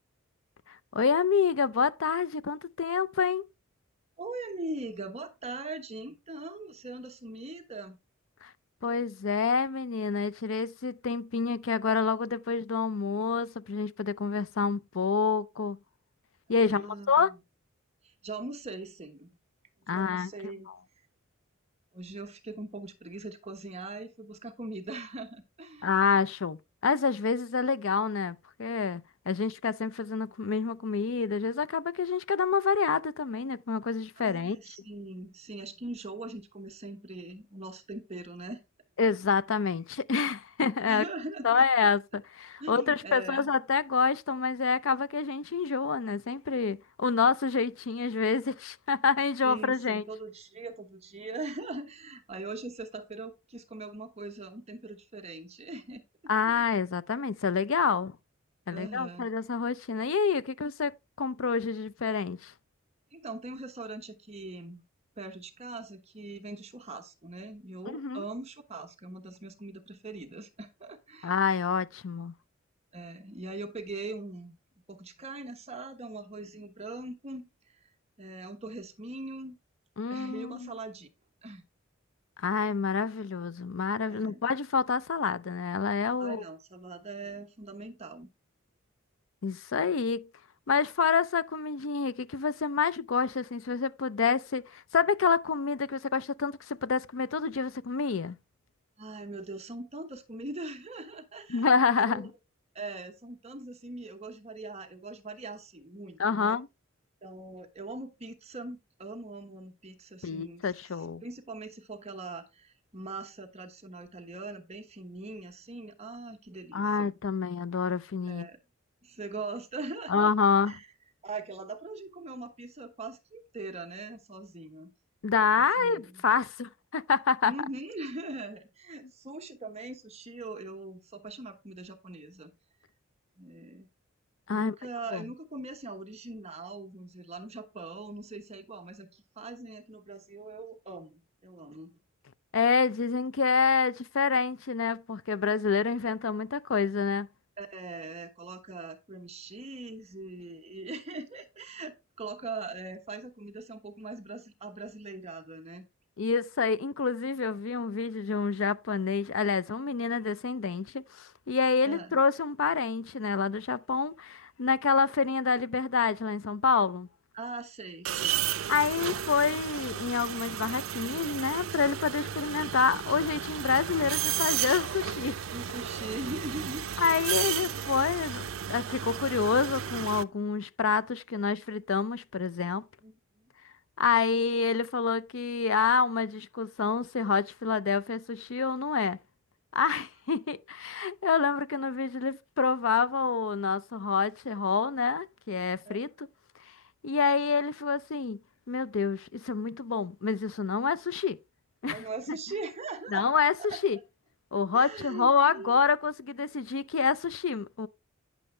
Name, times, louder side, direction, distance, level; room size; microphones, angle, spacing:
voice 1, 0.7-3.4 8.4-8.5 8.8-15.8 16.5-17.3 19.9-20.3 25.8-26.6 26.8-34.6 39.0-41.0 41.4-50.0 56.3-58.1 58.7-62.5 67.9-68.2 71.2-72.3 80.0-80.7 82.4-86.4 89.4-90.3 90.7-98.4 101.5-102.3 106.2-106.7 110.2-111.2 116.7-118.5 120.1-120.7 125.2-127.5 134.5-134.7 135.1-135.2 142.5-147.3 156.2-167.1 168.7-175.4 177.0-182.8 184.0-189.2 189.7-196.3 197.0-198.4 198.7-201.4 201.8-202.0 203.1-204.0 204.5-207.9, left 5 dB, 75° left, 0.5 m, -27 dB
voice 2, 4.2-8.0 16.5-17.4 18.0-19.3 19.9-20.7 21.9-25.9 34.2-38.6 40.8-41.9 42.6-43.5 49.4-56.0 56.5-56.6 58.7-59.3 63.1-64.8 65.2-71.4 72.9-74.5 74.9-77.9 78.2-79.6 80.1-81.1 81.4-81.6 84.1-84.4 86.2-88.3 99.0-101.7 102.0-102.3 102.7-106.6 107.2-117.1 118.2-118.6 119.0-120.3 120.7-120.9 121.2-124.9 125.6-126.2 127.4-132.5 133.4-133.9 134.5-142.0 147.6-155.9 161.8-162.1 167.3-168.5 175.5-177.6 183.0-183.5 195.9-196.0 201.9-203.2 203.6-203.8 204.7-205.8, right 2 dB, 30° right, 1.1 m, -41 dB
sound 1, 168.1-180.2, right 10 dB, 80° right, 0.5 m, -33 dB
9.7 x 7.0 x 3.2 m
head